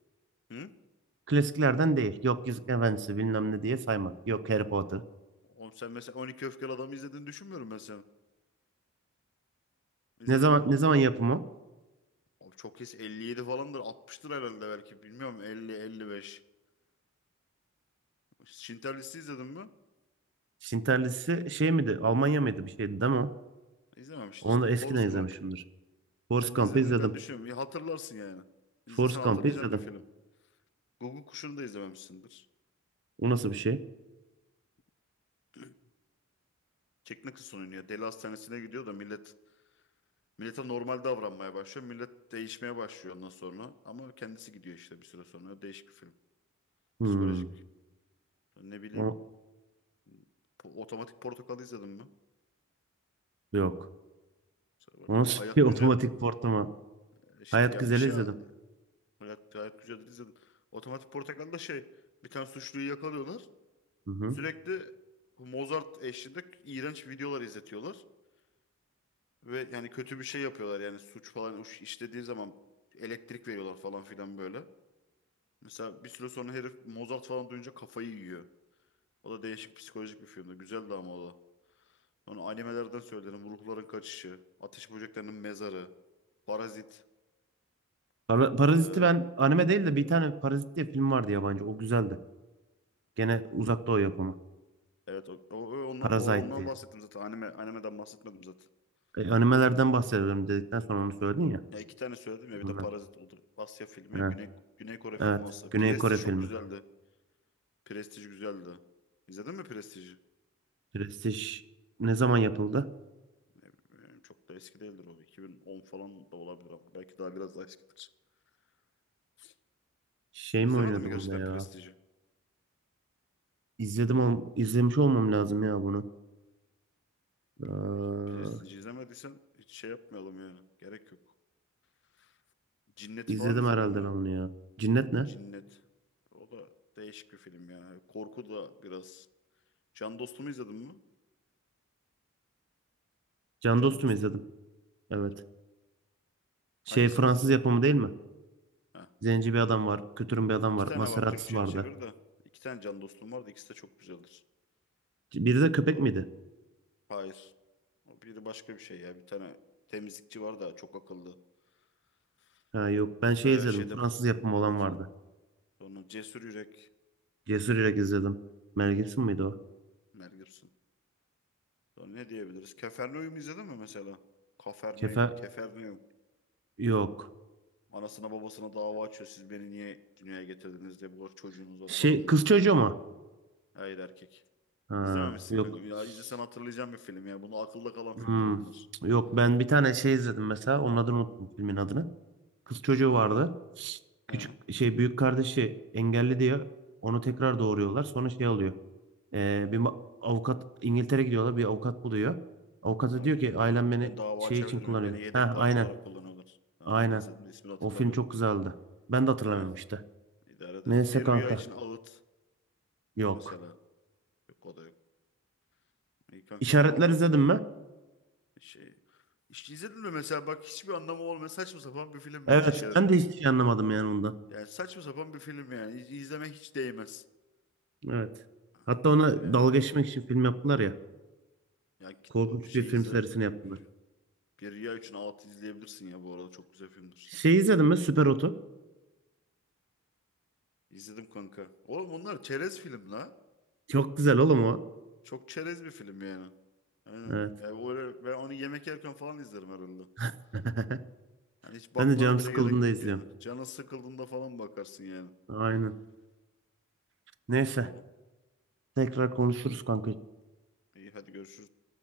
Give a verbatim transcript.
Hı? Klasiklerden değil. Yok Yüzük Efendisi bilmem ne diye saymak. Yok Harry Potter. Oğlum sen mesela on iki Öfkeli Adam'ı izlediğini düşünmüyorum ben senin. Ne İzledin mi? zaman ne zaman yapımı? Abi çok kesin elli yedi falandır, altmıştır herhalde belki. Bilmiyorum, elli elli beş. Schindler List'i izledin mi? Sinterlisi şey miydi? Almanya mıydı bir şeydi değil mi o? İzlememişsin Onu da işte. eskiden Forrest Gump. izlemişimdir. Forrest Ben Gump'ı izlediğinden izledim. düşünüyorum. Bir hatırlarsın yani. İzlesen Forrest Gump'ı hatırlayacağın bir izledim. film. Google Kuşu'nu da izlememişsindir. O nasıl bir şey? Jack Nicholson oynuyor. Deli hastanesine gidiyor da millet millete normal davranmaya başlıyor. Millet değişmeye başlıyor ondan sonra. Ama kendisi gidiyor işte bir süre sonra. Değişik bir film. Psikolojik. Hmm. Ne bileyim. O po- Otomatik Portakal'ı izledin mi? yok. Mesela O bak, nasıl bir Hayat Güzel. otomatik portlama? Şey, Hayat ya bir Güzel'i şey izledim. hayat, hayat güzel izledim. Otomatik Portakal'da şey, bir tane suçluyu yakalıyorlar. Hı hı. Sürekli Mozart eşliğinde iğrenç videolar izletiyorlar. Ve yani kötü bir şey yapıyorlar, yani suç falan işlediği zaman elektrik veriyorlar falan filan böyle. Mesela bir süre sonra herif Mozart falan duyunca kafayı yiyor. O da değişik psikolojik bir filmdi. Güzeldi ama o da. Onu animelerden söylerim. Ruhların Kaçışı, Ateş Böceklerinin Mezarı, Parazit. Para- Parazit'i Ee, ben anime değil de bir tane Parazit diye film vardı yabancı. O güzeldi. Gene Uzak Doğu yapımı. evet o, o, o- ondan, o- Parasite ondan diye. bahsettim zaten. Anime, animeden bahsetmedim zaten. E, animelerden bahsediyorum dedikten sonra onu söyledin ya. Ya iki tane söyledim ya, bir de Ondan. Parazit oldu. Asya filmi, Evet. Güney, Güney Kore filmi Evet. olsa. Güney Kore Prestij çok filmi. güzeldi. Prestij güzeldi. İzledin mi Prestij'i? Prestige ne zaman yapıldı? Ne bileyim, çok da eski değildir o. iki bin on falan da olabilir ama belki daha biraz daha eskidir. Şey mi İzlemedin mi oynadı bunda gerçekten ya? Prestij'i? İzledim ol izlemiş olmam lazım ya bunu. Ee, Prestij'i izlemediysen hiç şey yapmayalım yani. Gerek yok. Cinnet'i falan izledim izledin herhalde ben mi? onu ya. Cinnet ne? Cinnet. O da değişik bir film yani. Korku da biraz. Can Dostum'u izledin mi? Can Can Dostum Dostum. izledim. Evet. Şey Hangisini Fransız izledin? yapımı değil mi? Heh. Zenci bir adam var. Kötürüm bir adam İki var. tane var, Maserati'si Türkçe'ye vardı. çevir de. İki tane Can Dostum vardı. İkisi de çok güzeldir. Biri de köpek miydi? Hayır. O biri başka bir şey ya. Bir tane temizlikçi var da çok akıllı. Ha yok. Ben şey Ee, izledim. şeyde Fransız yapımı olan vardı. sonra Cesur Yürek. Cesur Yürek izledim. Mel Gibson mıydı o? Mel Gibson. Sonra ne diyebiliriz? Keferneum izledin mi mesela? Kaferneum. Kefer Keferneum. yok. Anasına babasına dava açıyor. Siz beni niye dünyaya getirdiniz diye, bu kadar çocuğunuz var falan Şey diye. kız çocuğu mu? Hayır, erkek. Ha İzlememişsin yok. dedim. Ya izlesen hatırlayacağım bir film ya. Bunu akılda kalan Hmm, filmlerdendir. yok ben bir tane şey izledim mesela. Onun adını unuttum filmin adını. Kız çocuğu vardı. He. Küçük şey büyük kardeşi engelli diye onu tekrar doğuruyorlar. Sonra şey oluyor. Ee, bir ma- avukat İngiltere gidiyorlar. Bir avukat buluyor. Avukata diyor ki ailem Ben beni dava şey için açabilirim. kullanıyor. Beni yedek Ha parti olarak aynen. kullanıyorlar. Ha, neyse, Aynen. ismini O film hatırlamıyorum. çok güzeldi. Ben de hatırlamıyorum Evet. işte. İdare eder. Neyse Bir Rüya için kanka. Ağıt Yok. mesela. Yok, o da yok. İyi kanka, o İşaretler zaman izledin mi? şey. İşte izledin mi mesela, bak hiçbir anlamı olmayan saçma sapan bir film bence Evet. Ben de hiçbir İşaretler. şey anlamadım yani ondan. Yani saçma sapan bir film yani. İz- İzlemek hiç değmez. Evet. Hatta ona dalga Yani geçmek için film yaptılar ya. ya git o Korkunç bir şey film izle. serisini yaptılar. Bir Rüya için Ağıt izleyebilirsin ya, bu arada çok güzel filmdir. Şey izledin mi? Süper Oto. İzledim kanka. Oğlum bunlar çerez film la. Çok güzel oğlum o. Çok çerez bir film yani. Aynen. Evet. Yani böyle, ben onu yemek yerken falan izlerim herhalde. Yani hiç Ben de bakmana canım bile gerek sıkıldığında yok yani. izliyorum. Canın sıkıldığında falan bakarsın yani. Aynen. Neyse. Tekrar konuşuruz kanka. İyi, hadi görüşürüz.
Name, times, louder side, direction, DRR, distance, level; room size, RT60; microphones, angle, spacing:
voice 1, 1.3-5.0 10.3-11.4 20.6-23.3 24.4-25.6 26.3-27.1 29.0-29.8 33.2-33.8 47.0-47.5 48.9-49.1 53.5-53.7 55.1-56.7 57.5-58.3 64.1-64.4 88.3-92.2 93.2-94.3 96.1-96.7 99.2-101.6 102.6-102.8 104.1-104.4 105.2-105.4 105.7-106.5 110.9-111.6 112.0-112.8 120.4-121.6 123.8-126.0 127.6-128.6 133.3-134.5 134.8-135.3 143.6-144.4 145.1-145.3 146.9-148.1 149.2-151.8 155.3-156.2 162.7-165.0 167.5-168.4 168.8-169.6 175.2-175.3 176.8-177.3 181.9-182.9 184.9-185.6 188.3-188.6 189.0-192.0 192.7-193.5 193.8-194.0 194.3-196.6 197.0-198.7 199.3-199.9 200.2-202.4 202.8-204.1 204.5-205.9 206.9-207.2 207.8-208.7 209.1-210.0 210.9-211.4 213.2-213.4 216.6-217.6 222.5-224.3 228.0-228.3 228.9-230.9 232.3-233.8 237.3-238.5 243.9-244.8 247.3-247.5 250.2-251.0 252.0-253.2 255.5-255.9 257.5-257.9 259.0-260.2, right 3 dB, 60° right, 15 dB, 0.7 m, -26 dB
voice 2, 5.5-8.0 10.2-10.7 12.4-16.4 18.4-19.7 24.0-24.6 24.8-25.3 26.4-28.4 28.9-30.0 31.0-32.5 35.5-35.7 37.1-39.3 40.4-46.1 47.0-47.4 48.6-49.1 50.1-50.2 50.6-52.1 54.9-55.1 55.4-55.9 57.3-58.3 59.2-61.8 62.3-63.5 64.3-64.9 65.4-68.0 69.4-72.5 72.9-74.7 75.6-78.4 79.2-81.3 82.3-85.9 86.5-87.0 88.8-89.1 95.1-98.5 101.7-104.5 104.8-106.8 107.9-108.8 109.3-110.2 113.6-118.1 119.4-119.5 120.6-121.9 128.3-129.4 129.7-131.2 133.0-134.1 135.3-135.6 136.3-136.7 137.0-139.3 140.0-141.0 143.8-144.1 146.9-147.6 148.9-149.5 150.9-152.1 152.6-154.4 155.9-156.1 157.1-157.5 158.1-159.6 159.9-161.4 163.4-164.0 164.5-165.0 165.8-166.9 170.1-170.6 172.0-174.2 174.6-175.2 175.6-176.0 177.9-182.4 183.7-184.4 185.0-188.9 193.1-193.4 194.3-194.5 203.1-208.2 209.5-209.7 210.5-212.2 213.3-213.7 214.6-214.9 216.3-217.2 218.6-218.9 219.5-223.0 224.5-227.2 229.4-229.6 232.0-232.2 232.4-233.2 234.6-237.3 240.9-243.3 245.2-246.5 247.1-250.1 251.6-252.7 253.0-255.3 257.8-258.0 260.9-261.7, left 4 dB, 60° left, 16 dB, 0.6 m, -41 dB
13.5 x 12.0 x 7.4 m, 1.1 s
head